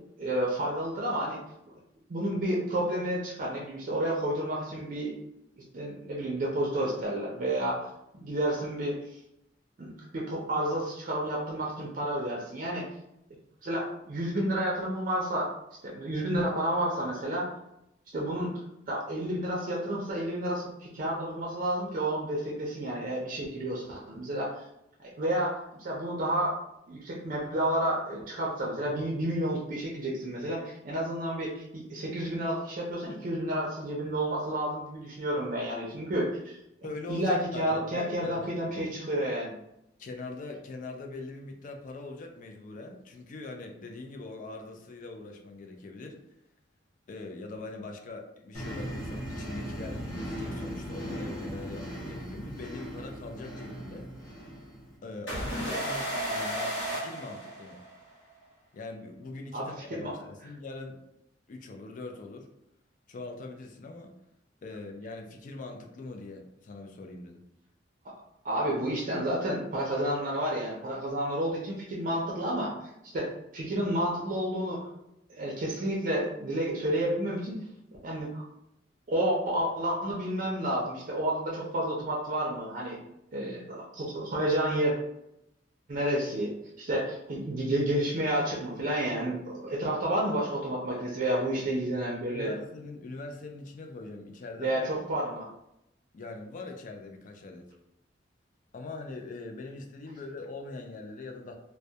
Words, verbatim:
e, faydalıdır ama hani bunun bir problemine çıkar. Ne bileyim işte oraya koydurmak için bir işte ne bileyim depozito isterler veya gidersin bir bir po- arızası çıkarımı yaptırmak için para ödersin. Yani mesela yüz bin lira yatırımın varsa işte yüz bin lira paran varsa mesela işte bunun da elli bin lirası yatırımsa elli bin lirası bir kârda bulması lazım ki o onu desteklesin yani eğer işe giriyorsa. Mesela veya mesela bunu daha yüksek meblağlara e, çıkartsa mesela bir, bir milyonluk bir işe gireceksin mesela en azından bir sekiz yüz bin liralık iş yapıyorsan iki yüz bin lirası cebinde olması lazım gibi düşünüyorum ben yani. Çünkü Öyle olacak illaki kâr, zaten kâr, kârdan mecburen. kıyıdan bir şey çıkıyor yani. Kenarda kenarda belli bir miktar para olacak mecburen. Çünkü hani dediğin gibi o arızasıyla uğraşman gerekebilir. Ee, ya da hani başka bir şey olabilir. Sonra içindekiler gidecek sonuçta onlara kenara yapman gerekebilir. Belli bir para kalacak cebinde. Ee, aslında yani fikir mantıklı mı? Yani bugün iki Abi tane fikir mi? almak istersin, yarın üç olur, dört olur. Çoğaltabilirsin ama e, yani fikir mantıklı mı diye sana bir sorayım dedim. Abi bu işten zaten para kazananlar var yani. Para kazananlar olduğu için fikir mantıklı ama işte fikrin mantıklı olduğunu e, kesinlikle dile söyleyebilmem için yani o, o alanı bilmem lazım. İşte o alanda çok fazla otomat var mı? Hani e, koyacağın yer neresi? İşte ge- gelişmeye açık mı falan yani. Etrafta var mı başka otomat makinesi veya bu işle ilgilenen birileri? Üniversitenin, üniversitenin içine koyacağım. İçeride var. Veya çok var mı? Yani var içeride birkaç adet. Ama hani e, benim istediğim böyle olmayan yerlere ya da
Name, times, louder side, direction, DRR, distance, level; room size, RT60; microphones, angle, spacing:
voice 1, 0.2-1.4 1.7-1.8 2.1-5.1 5.7-7.9 8.2-9.0 9.8-12.9 13.6-15.5 15.8-17.5 18.1-18.5 18.9-24.6 25.0-26.6 26.9-36.6 37.1-39.5 59.5-60.1 68.0-68.1 68.4-72.8 73.1-74.8 75.3-77.6 78.0-78.4 79.1-83.0 83.3-85.0 85.9-92.5 94.6-95.5, right 1 dB, 45° right, -4 dB, 0.5 m, -30 dB
voice 2, 36.8-38.5 40.0-46.2 47.1-54.1 55.0-57.8 58.7-61.0 61.5-62.5 63.1-64.2 64.6-67.4 92.3-95.0 96.1-97.7 98.7-101.6, left 3 dB, 45° left, 3 dB, 0.4 m, -42 dB
sound 1, 48.5-55.0, equal, 20° left, 0.8 m, -38 dB
sound 2, 55.3-58.1, equal, 70° left, 1.0 m, -33 dB
2.2 x 2.1 x 2.7 m, 0.82 s
head